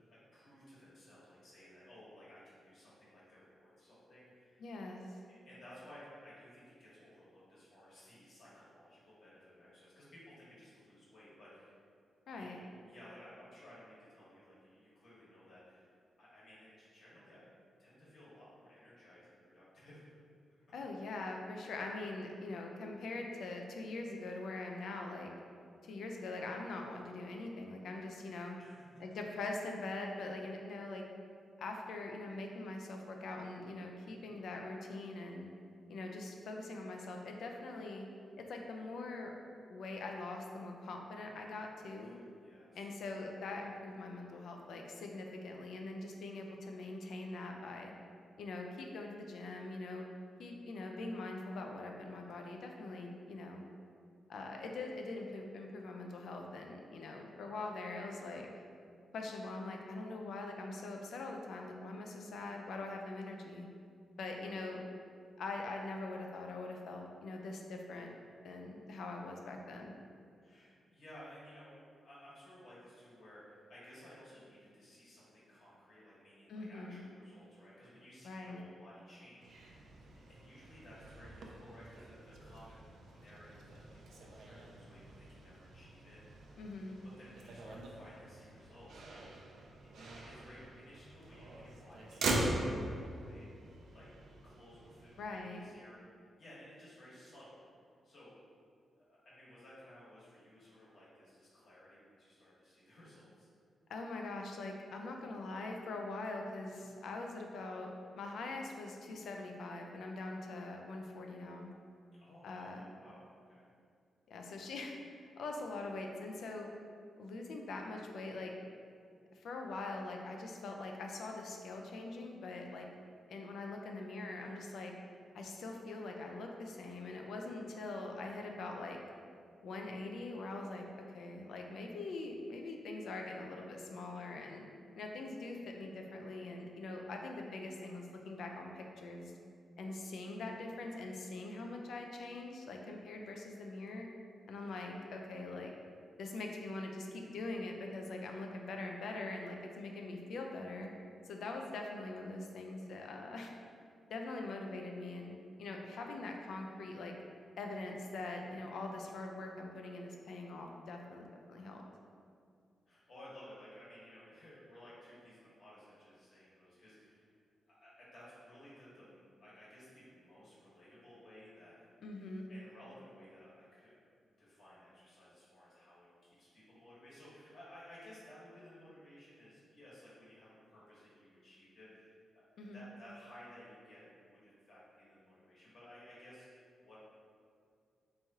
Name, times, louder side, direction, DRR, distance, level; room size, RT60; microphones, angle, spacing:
voice 1, 0.1-4.6 5.1-11.8 12.3-15.9 16.2-17.4 17.8-20.2 28.6-29.0 34.0-34.3 42.0-42.9 70.4-82.8 83.1-86.6 87.2-89.5 89.8-93.5 93.9-94.1 94.4-97.6 98.0-98.3 98.9-103.5 106.7-106.8 112.2-113.7 158.4-158.5 162.9-167.3 167.7-171.9 172.5-174.0 174.4-187.0, left 1 dB, 60° left, -8 dB, 1.3 m, -57 dB
voice 2, 4.6-5.0 12.3-12.6 20.7-25.3 25.8-28.6 29.0-31.1 31.6-35.5 35.9-38.1 38.4-39.3 39.7-42.2 42.7-47.9 48.4-50.1 50.4-53.6 54.3-58.5 59.1-63.7 64.2-64.8 65.4-68.1 68.4-70.0 76.5-77.0 78.2-78.7 86.6-87.0 95.2-95.6 103.9-111.7 112.4-112.8 114.3-115.0 115.4-116.7 117.2-118.5 119.3-122.9 123.3-124.9 125.3-129.0 129.6-134.6 134.9-139.3 139.8-144.1 144.5-145.7 146.2-150.9 151.2-153.5 154.1-155.3 155.6-157.1 157.6-161.8 172.0-172.5 182.6-182.8, left 2 dB, 80° left, 2 dB, 0.4 m, -43 dB
Motor vehicle (road), 79.4-95.2, right 2 dB, 80° right, 0.4 m, -43 dB
3.5 x 3.0 x 2.8 m, 2.3 s
wide cardioid pair, 120°, 0 cm